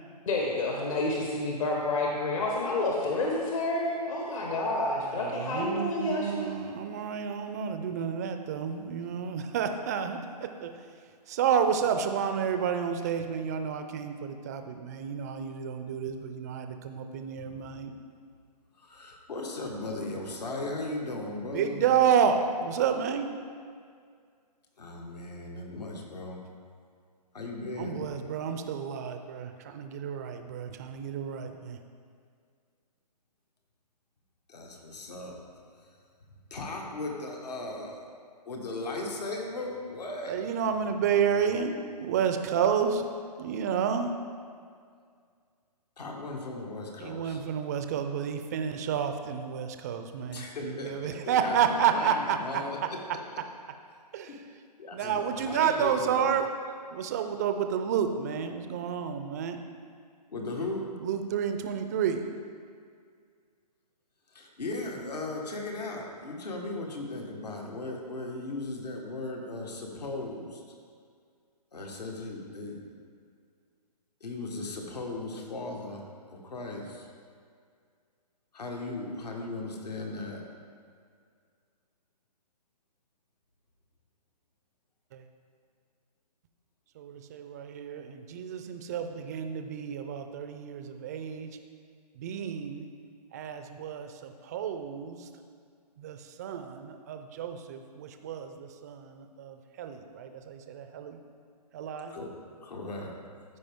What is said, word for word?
There you go. Now you should see me burnt bright green. Also, my little feelings is hurt. Oh my gosh. But okay, how you doing, Yoshi? I'm alright. I don't know how to do none of that though. You know. So what's up, Shalom to everybody on stage, man. Y'all know I came for the topic, man. You know I usually don't do this, but you know I had to come up in there, man. What's up, brother Josiah? How you doing, bro? Big dog. What's up, man? Oh man, nothing much, bro. How you been? I'm blessed, bro. I'm still alive, bro. Trying to get it right, bro. Trying to get it right, man. That's what's up. Pop with the uh with the lightsaber? What? Hey, you know I'm in the Bay Area, West Coast. You know. Pop went from the West Coast. He went from the West Coast, but he finished off in the West Coast, man. Now, what you got though, Sar? What's up with the, with the Luke, man? What's going on, man? With the Luke? Luke three and twenty-three. Yeah, uh, check it out. You tell me what you think about it. Where, where he uses that word uh, supposed. I uh, says he, he he was the supposed father of Christ. How do you how do you understand that? So we're to say right here, and Jesus himself began to be about thirty years of age, being, as was supposed, the son of Joseph, which was the son of Heli, right? That's how you say that, Heli? Heli? Correct.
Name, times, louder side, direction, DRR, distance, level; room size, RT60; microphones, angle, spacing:
voice 1, 0.3-6.5, left 2 dB, 55° left, -1 dB, 1.2 m, -29 dB
voice 2, 5.0-10.7 11.3-17.9 21.5-23.3 27.8-31.8 40.2-43.0 43.4-44.1 47.0-52.6 54.1-54.4 54.9-56.5 56.9-59.6 61.0-62.2 85.1-85.2 87.0-91.5 92.2-92.9 93.3-95.3 96.0-101.2 101.7-102.1, right 7 dB, 25° right, 7 dB, 0.4 m, -30 dB
voice 3, 18.8-21.8 24.8-26.4 27.3-28.0 34.5-35.4 36.5-38.0 38.4-40.3 46.0-47.4 50.3-53.0 54.8-56.3 60.3-61.0 64.3-70.6 71.7-72.8 74.2-77.1 78.5-80.4 102.1-102.3 102.6-103.1, left 2 dB, 70° left, 0 dB, 1.6 m, -37 dB
14.0 x 4.8 x 3.6 m, 2.1 s
hypercardioid pair, 145°, 21 cm